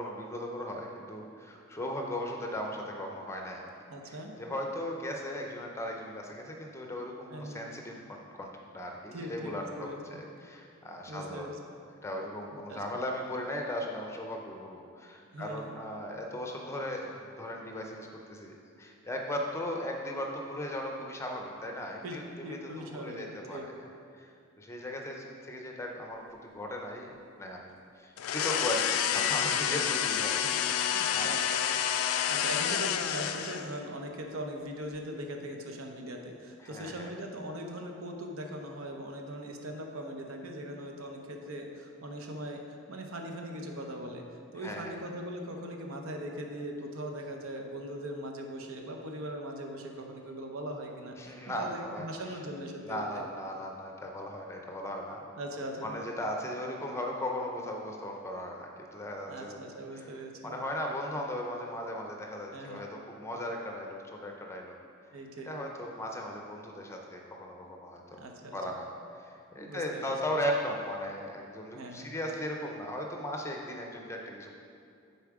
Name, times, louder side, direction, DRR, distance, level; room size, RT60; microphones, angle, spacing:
voice 1, 0.0-3.7 4.1-11.5 12.0-23.6 24.2-24.3 24.6-30.4 30.9-31.3 32.2-32.3 36.6-37.1 44.6-44.9 51.2-52.1 52.9-55.2 55.8-59.6 59.9-60.1 60.4-64.7 65.4-68.2 68.5-68.9 69.1-74.5, left 1 dB, 15° left, 1 dB, 0.6 m, -37 dB
voice 2, 3.9-4.4 7.3-7.6 9.1-10.2 11.1-11.6 12.5-12.8 15.3-15.8 22.0-23.7 30.0-30.6 31.2-31.8 32.3-44.2 44.5-53.1 55.4-56.0 59.2-60.6 62.5-62.9 65.1-65.5 68.1-68.6 69.6-70.1 71.7-72.1, right 1 dB, 70° right, 2 dB, 0.7 m, -40 dB
sound 1, 28.2-33.8, left 9 dB, 80° left, 0.3 m, -29 dB
7.0 x 4.3 x 4.8 m, 2.4 s
head